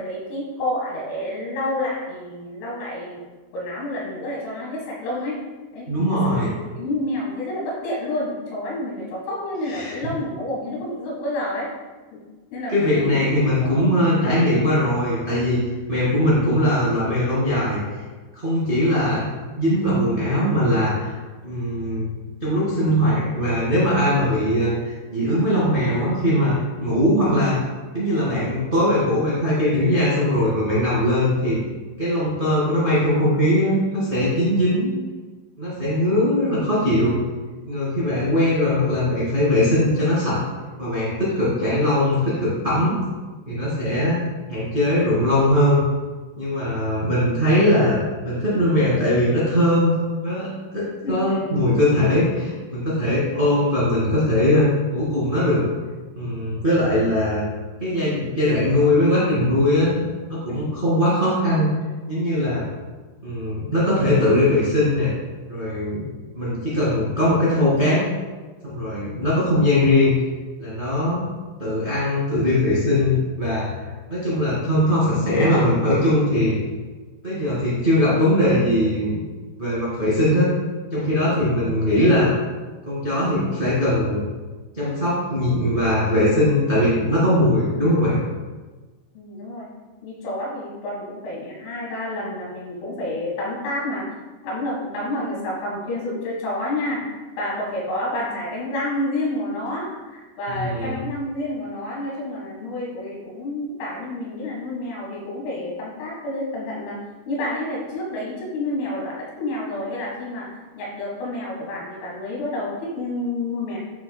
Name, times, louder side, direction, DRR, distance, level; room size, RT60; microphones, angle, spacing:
voice 1, 0.0-3.2 3.5-5.4 5.7-5.9 6.2-11.7 12.1-12.2 12.5-14.0 51.0-51.4 89.2-89.7 90.0-94.1 94.4-113.8, left 1 dB, 85° left, -3 dB, 4.3 m, -29 dB
voice 2, 5.9-6.5 9.7-10.0 12.7-15.6 15.9-18.0 18.3-19.3 19.6-21.1 21.4-22.1 22.4-27.6 27.9-31.6 32.0-34.9 35.6-37.2 37.7-40.4 40.8-42.9 43.5-44.2 44.5-45.8 46.3-48.0 48.2-50.0 50.2-55.6 56.1-57.4 57.8-59.9 60.3-61.7 62.1-62.7 63.2-65.1 65.5-66.0 66.3-68.0 68.6-70.1 70.6-71.2 71.6-73.7 74.1-76.5 77.2-79.2 79.6-80.5 80.9-82.3 82.8-84.2 84.7-88.2 100.5-100.9, left 1 dB, 45° right, -9 dB, 0.6 m, -20 dB
10.5 x 6.6 x 2.3 m, 1.3 s
omnidirectional pair, 5.5 m